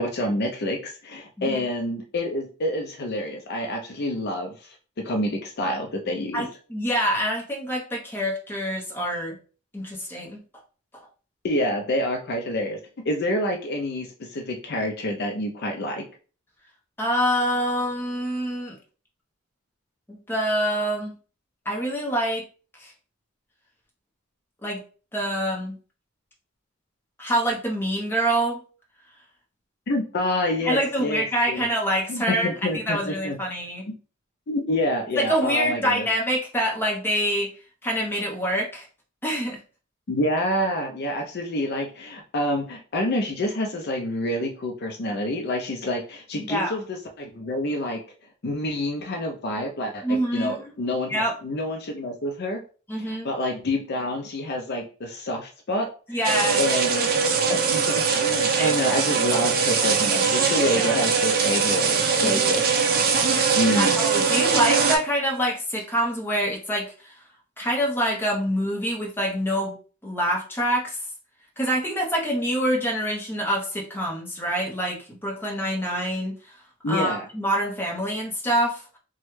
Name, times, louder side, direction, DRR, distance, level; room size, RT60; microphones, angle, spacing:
voice 1, 0.0-6.5 11.4-12.8 13.0-16.0 29.9-31.6 32.1-33.4 34.5-36.1 40.1-48.0 48.4-52.6 53.1-56.2 56.6-57.1 57.5-62.6 63.5-64.0 76.8-77.2, left 1 dB, 50° left, 3 dB, 0.5 m, -27 dB
voice 2, 6.3-9.4 9.7-10.4 17.0-18.8 20.1-21.1 21.6-22.5 22.8-22.9 24.6-24.8 25.1-25.7 27.2-28.6 30.6-33.9 35.2-37.5 37.8-38.9 39.2-39.6 46.4-46.8 50.0-50.7 51.1-51.3 52.9-53.3 56.1-56.7 58.6-58.7 60.7-61.0 62.2-62.4 63.6-67.1 67.6-69.7 70.0-71.0 71.6-76.5 76.9-78.8, equal, 10° left, -2 dB, 0.8 m, -26 dB
sound 1, 56.2-65.0, right 5 dB, 45° right, 0.5 m, -22 dB
3.1 x 2.3 x 3.1 m, 0.37 s
head